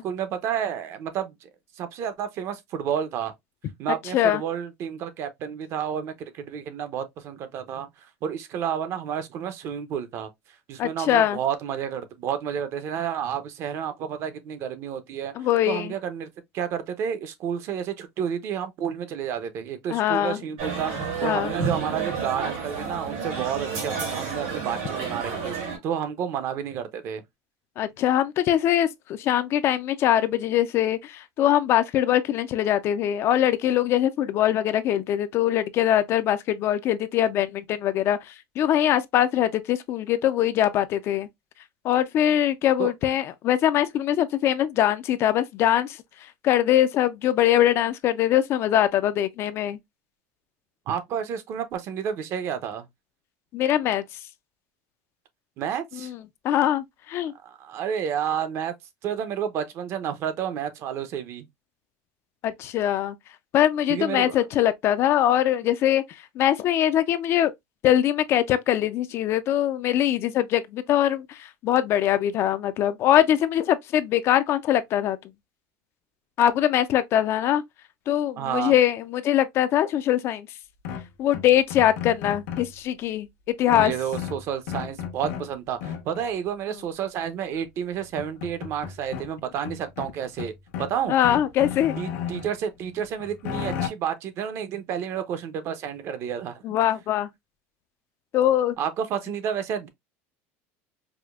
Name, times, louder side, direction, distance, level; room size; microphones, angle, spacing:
voice 1, 0.0-1.5 1.8-3.3 3.8-7.9 8.2-10.3 10.7-15.3 15.7-16.3 16.5-27.2 42.8-42.9 50.9-52.9 55.6-56.1 57.4-58.7 59.0-61.5 63.9-64.4 78.4-78.7 83.7-91.2 92.0-96.6 98.8-99.9, right 8 dB, 45° right, 0.6 m, -30 dB
voice 2, 10.8-11.4 15.4-15.9 19.9-20.4 21.2-21.5 27.8-41.3 41.8-46.0 46.4-49.8 53.5-54.0 56.0-56.2 56.4-57.3 62.4-63.2 63.5-66.0 66.4-67.5 67.8-75.2 76.4-77.6 78.1-80.5 81.2-83.3 83.6-83.9 91.1-91.9 96.6-97.3 98.3-98.8, left 11 dB, 40° left, 0.3 m, -22 dB
sound 1, 20.6-25.8, right 5 dB, 75° right, 2.7 m, -30 dB
sound 2, 80.8-82.8 83.7-85.5 85.8-86.2 87.5-87.6 87.9-89.2 89.6-90.9 91.2-92.5 92.9-93.9, left 8 dB, 80° left, 0.9 m, -34 dB
4.8 x 2.1 x 2.3 m
cardioid pair, 145°, 7 cm